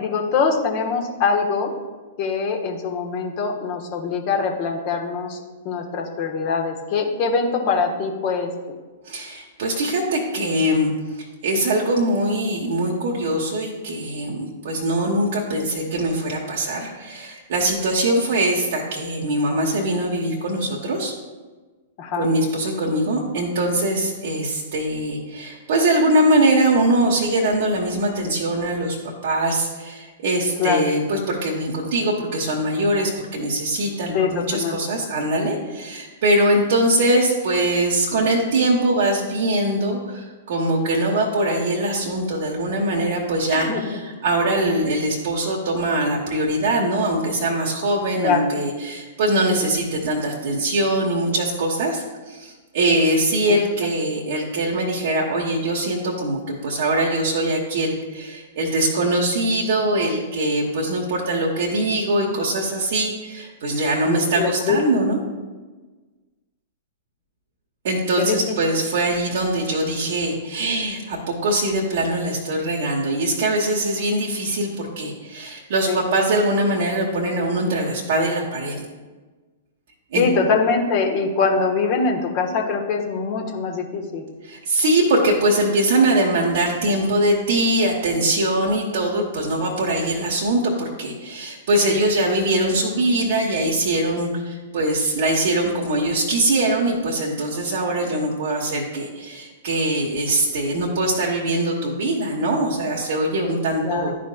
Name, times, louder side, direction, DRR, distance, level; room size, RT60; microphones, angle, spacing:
voice 1, 0.0-1.7 2.2-8.5 22.0-22.3 30.6-30.9 34.1-34.8 43.5-44.0 48.2-48.4 64.1-64.8 68.2-68.4 75.9-76.0 80.2-84.2 91.9-92.0 103.8-104.1, left 5 dB, 40° left, 1 dB, 1.2 m, -23 dB
voice 2, 9.0-10.9 11.2-21.1 22.1-65.2 67.8-78.8 80.1-80.3 84.4-104.1, right 1 dB, 55° right, -2 dB, 1.0 m, -22 dB
11.5 x 5.0 x 2.3 m, 1.3 s
figure-of-eight pair, 105°, 0 cm